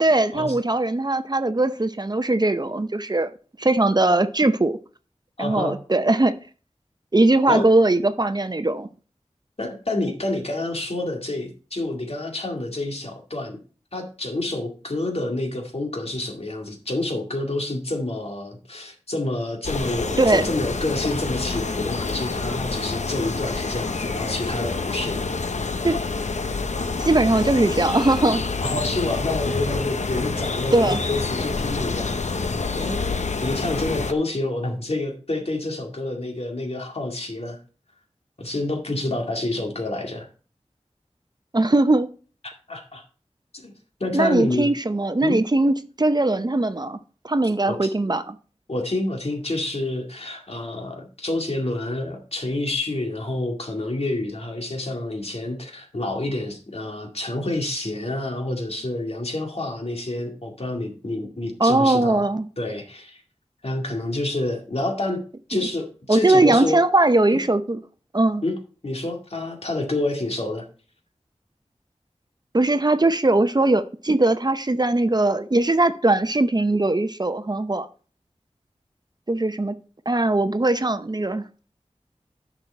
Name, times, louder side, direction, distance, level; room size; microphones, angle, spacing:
voice 1, 0.0-3.3 3.6-4.8 5.4-6.4 7.1-8.9 20.2-20.5 25.8-26.0 27.0-28.4 30.7-31.0 41.5-42.1 44.1-47.0 47.2-48.4 61.6-62.5 65.5-65.7 66.1-67.8 68.1-68.4 72.5-77.9 79.3-79.8 80.1-81.4, right 2 dB, 35° right, 0.7 m, -20 dB
voice 2, 5.4-5.8 7.5-7.7 9.6-13.6 13.9-25.3 28.6-33.1 33.4-37.6 38.4-40.3 42.7-43.0 43.5-43.7 44.0-44.7 45.2-45.4 47.7-47.9 48.7-62.3 62.6-63.2 63.6-65.2 65.5-66.8 67.3-67.4 68.4-68.6 68.8-70.7, left 2 dB, 60° left, 2.2 m, -28 dB
sound 1, 19.6-34.1, left 4 dB, 85° left, 0.8 m, -27 dB
10.5 x 6.2 x 4.4 m
wide cardioid pair, 60°, 12 cm